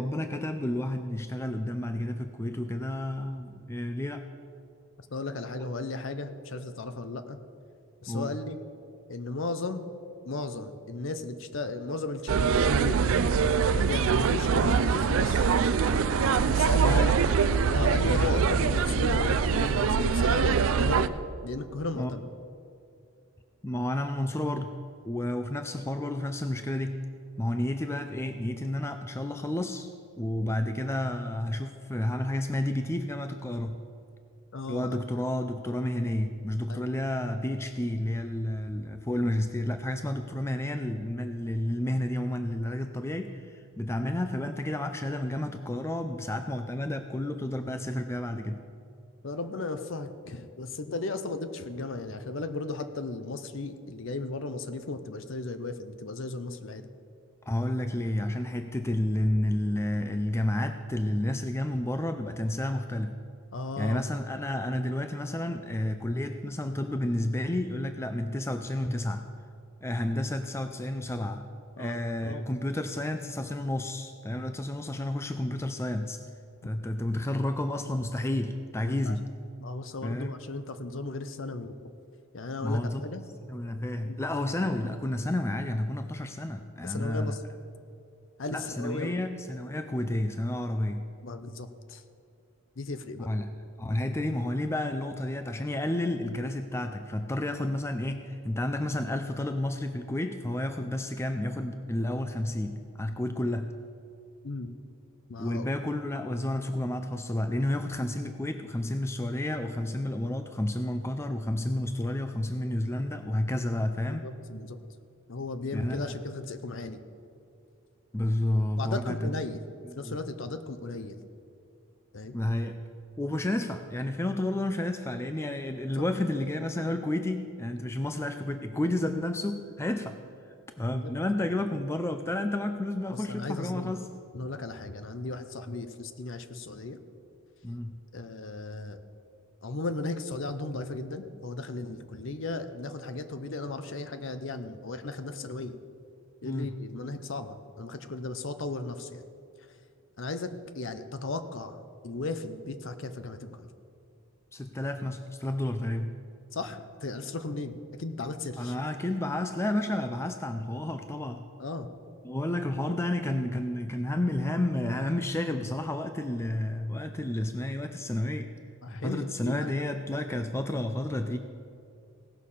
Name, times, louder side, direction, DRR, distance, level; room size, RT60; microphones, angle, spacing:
voice 1, 0.0-4.3 8.1-8.3 16.8-17.3 18.0-18.3 22.0-22.1 23.6-24.7 25.0-27.0 27.4-29.9 30.2-33.8 34.7-48.7 57.4-63.2 63.8-69.3 69.8-71.5 71.8-76.2 76.6-79.3 80.0-80.3 82.6-83.0 83.5-87.4 88.5-91.1 93.3-93.5 93.8-103.8 105.4-114.3 115.7-116.0 118.1-119.3 119.8-120.2 122.3-122.8 123.2-130.2 130.8-134.1 135.7-135.8 137.6-138.0 146.4-146.7 154.5-156.2 158.6-161.4 162.2-168.5 168.9-171.4, left 1 dB, 10° left, 7 dB, 0.4 m, -31 dB
voice 2, 5.0-7.4 8.0-8.6 9.1-9.9 10.2-13.0 13.7-15.5 16.5-17.1 17.7-21.1 21.4-22.2 34.5-35.0 36.7-36.9 49.2-56.9 63.5-64.0 71.8-72.0 72.2-72.5 78.8-79.1 79.6-81.8 82.3-83.2 84.0-84.2 86.8-87.4 88.4-89.2 91.2-92.0 92.8-93.3 104.4-104.7 105.3-105.7 114.1-114.8 115.3-117.0 118.8-119.6 120.0-121.2 122.1-122.4 130.9-131.1 133.1-133.9 134.3-137.0 138.1-139.0 139.6-145.8 146.4-149.2 150.2-151.8 152.0-153.7 156.5-158.7 161.6-161.9 168.8-169.9, left 3 dB, 60° left, 10 dB, 0.7 m, -35 dB
sound 1, 12.3-21.1, right 6 dB, 70° right, 0.4 m, -24 dB
17.0 x 6.6 x 5.5 m, 2.4 s
head